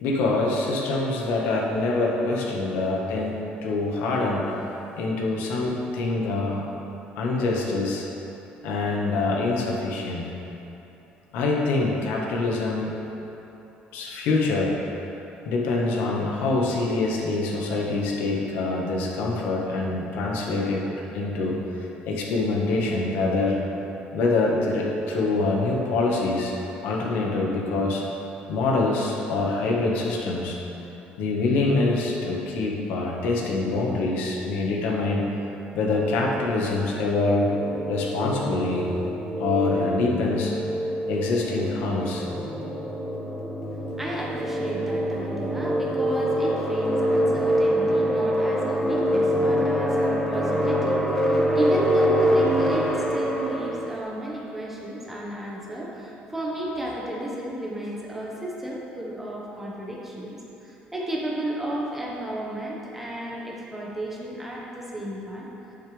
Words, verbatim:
because systems that are never questioned uh, tend to harden into something uh, injustice and uh, insufficient. I think capitalism's future depends on how seriously societies take uh, this comfort and translate it into experimentation, rather whether thr- through uh, new policies, alternative because models or hybrid systems. The willingness to keep uh, testing boundaries may determine whether capitalism evolve responsibly or deepens existing harms. I appreciate that idea because it frames uncertainty not as a weakness but as a possibility. Even though like it still leaves uh, many questions unanswered, for me capitalism remains a system full of contradictions, like capable of empowerment and exploitation at the same time.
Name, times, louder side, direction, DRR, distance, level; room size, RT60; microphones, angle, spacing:
voice 1, 0.0-3.3 3.6-4.5 5.0-6.7 7.1-8.1 8.6-10.3 11.3-12.9 13.9-14.8 15.4-20.9 21.1-21.6 22.1-23.6 24.1-26.6 26.8-28.0 28.5-30.6 31.2-35.3 35.7-37.5 37.9-38.9 39.4-40.5 41.1-42.3, left 3 dB, 75° left, -1 dB, 1.6 m, -25 dB
sound 1, 37.5-54.0, equal, 10° left, 0.8 m, -25 dB
voice 2, 43.9-65.5, right 1 dB, 10° right, -4 dB, 1.4 m, -33 dB
10.5 x 9.9 x 3.5 m, 3.0 s
cardioid pair, 160°, 3 cm